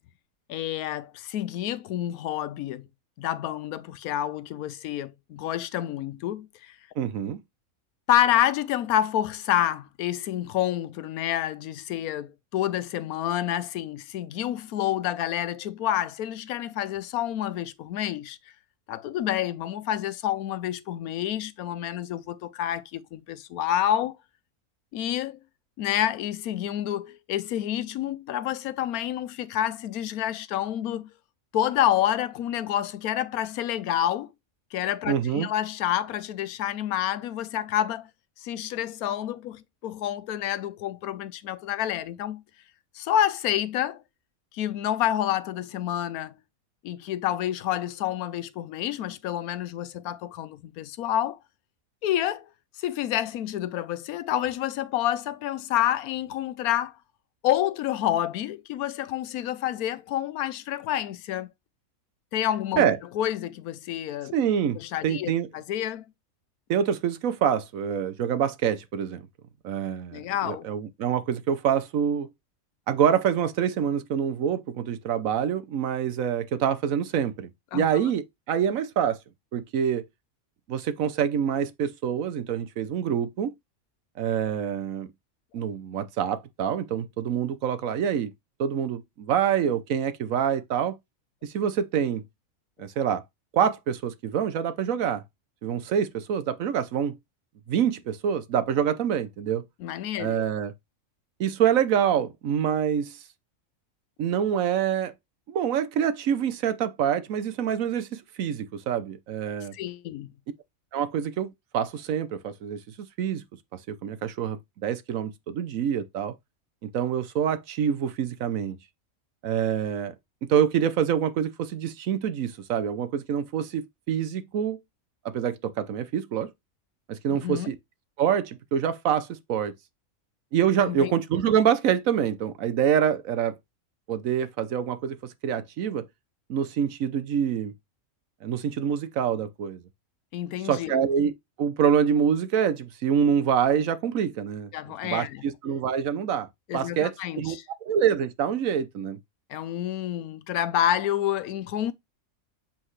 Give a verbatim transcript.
Eh, seguir com um hobby da banda, porque é algo que você gosta muito. Uhum. Parar de tentar forçar esse encontro, né, de ser toda semana, assim, seguir o flow da galera, tipo: "Ah, se eles querem fazer só uma vez por mês, tá tudo bem, vamos fazer só uma vez por mês, pelo menos eu vou tocar aqui com o pessoal", e, né, ir seguindo esse ritmo para você também não ficar se desgastando toda hora com um negócio que era para ser legal, que era para te Uhum. relaxar, para te deixar animado, e você acaba se estressando por por conta, né, do comprometimento da galera. Então, só aceita que não vai rolar toda semana e que talvez role só uma vez por mês, mas pelo menos você tá tocando com o pessoal. E, se fizer sentido para você, talvez você possa pensar em encontrar outro hobby que você consiga fazer com mais frequência. Tem alguma É, outra coisa que você sim, tem gostaria de tem fazer? tem outras coisas que eu faço, eh, jogar basquete, por exemplo. Eh, é Legal. é um é uma coisa que eu faço agora faz umas três semanas que eu não vou por conta de trabalho, mas, eh, que eu estava fazendo sempre. E Aham. aí aí é mais fácil, porque você consegue mais pessoas, então a gente fez um grupo, eh, no WhatsApp e tal, então todo mundo coloca lá: "E aí, todo mundo vai?" ou "Quem é que vai?" e tal. E se você tem, eh, sei lá, quatro pessoas que vão, já dá pra jogar. Se vão seis pessoas, dá pra jogar. Se vão vinte pessoas, dá pra jogar também, entendeu? Maneiro. Eh, isso é legal, mas não é bom, é criativo em certa parte, mas isso é mais um exercício físico, sabe? Eh, Sim. e é uma coisa que eu faço sempre, eu faço exercícios físicos, passeio com a minha cachorra dez quilômetros todo dia, tal. Então eu sou ativo fisicamente. Eh, então eu queria fazer alguma coisa que fosse distinto disso, sabe? Alguma coisa que não fosse físico, apesar que tocar também é físico, lógico, mas que não Uhum. fosse esporte, porque eu já faço esportes. E eu já eu continuo Entendi. jogando basquete também, então a ideia era era poder fazer alguma coisa que fosse criativa, no sentido de eh, no sentido musical da coisa. Só que Entendi. aí o problema de música é, tipo, se um não vai, já complica, né? Já vo Se o é, baixista não vai, já não dá. Basquete, se um não exatamente. vai, beleza, a gente dá um jeito, né? É um trabalho em con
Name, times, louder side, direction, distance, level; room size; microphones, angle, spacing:
voice 1, 0.5-2.9 3.2-6.8 8.1-18.4 18.9-24.2 24.9-25.4 25.8-31.1 31.5-34.3 34.7-38.1 38.4-42.4 42.9-44.0 44.5-46.4 46.8-51.4 52.0-52.5 52.8-56.9 57.4-61.5 62.3-62.9 63.1-64.3 64.8-66.0 70.1-70.7 77.7-77.9 99.8-100.4 109.7-110.3 127.3-127.7 130.8-131.1 140.3-140.9 144.7-145.4 146.7-147.6 149.5-151.9, left 11 dB, 90° left, 1.1 m, -28 dB
voice 2, 7.0-7.4 35.1-35.5 62.8-63.0 64.3-65.5 66.7-69.3 69.6-72.3 72.9-79.2 79.5-80.0 80.7-83.5 84.2-85.1 85.5-88.3 88.6-91.0 91.4-92.2 92.8-93.2 93.5-95.2 95.6-97.2 97.7-99.6 100.2-100.7 101.4-103.2 104.2-105.1 105.5-109.7 110.9-113.4 113.9-116.4 116.8-118.8 119.4-120.1 120.5-124.8 125.2-126.5 127.1-127.8 128.2-129.7 130.5-133.6 134.1-136.0 136.5-137.7 138.4-139.8 140.6-141.3 141.6-144.7 145.0-146.5 146.7-147.6 147.8-149.2, right 8 dB, 70° right, 1.2 m, -26 dB
7.7 x 4.3 x 3.2 m
omnidirectional pair, 1.5 m